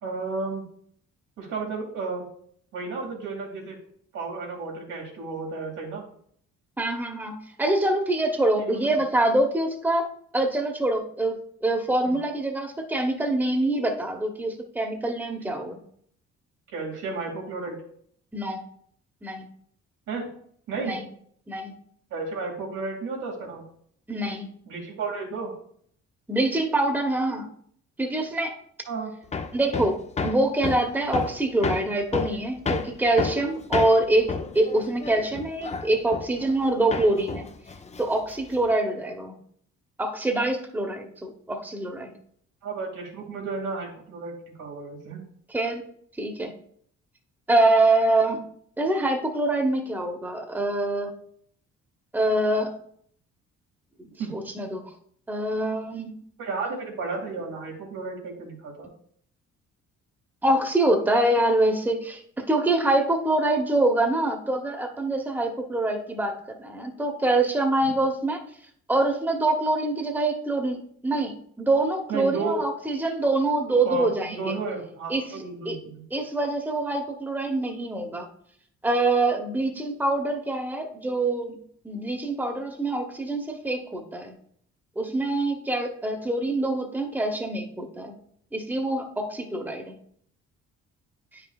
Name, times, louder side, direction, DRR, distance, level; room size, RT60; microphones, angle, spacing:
voice 1, 0.0-0.6 1.4-2.3 2.7-3.8 4.1-6.0 8.6-8.8 12.0-12.1 15.5-15.7 16.7-17.8 20.1-20.3 20.7-20.9 22.1-23.6 24.7-25.5 28.9-29.1 42.6-45.2 54.2-54.4 56.4-58.9 72.1-72.6 73.8-76.0, right 4 dB, 85° right, -1 dB, 2.3 m, -33 dB
voice 2, 6.8-10.0 10.3-15.8 18.3-18.6 19.2-19.4 20.8-21.0 21.5-21.7 24.1-24.5 26.3-27.5 28.0-28.5 29.5-37.5 38.0-39.3 40.0-42.1 45.5-45.8 46.2-46.5 47.5-48.4 48.8-51.1 52.1-52.8 54.3-54.9 55.3-56.1 60.4-68.4 68.9-74.6 75.1-75.3 75.6-75.8 76.1-78.3 78.8-81.6 81.8-84.3 85.0-88.1 88.5-90.0, right 2 dB, 5° right, 3 dB, 1.0 m, -25 dB
Hammer, 29.3-36.7 36.9-38.7, left 4 dB, 20° left, 0.5 m, -31 dB
9.2 x 5.7 x 2.4 m, 0.63 s
cardioid pair, 90°, 30 cm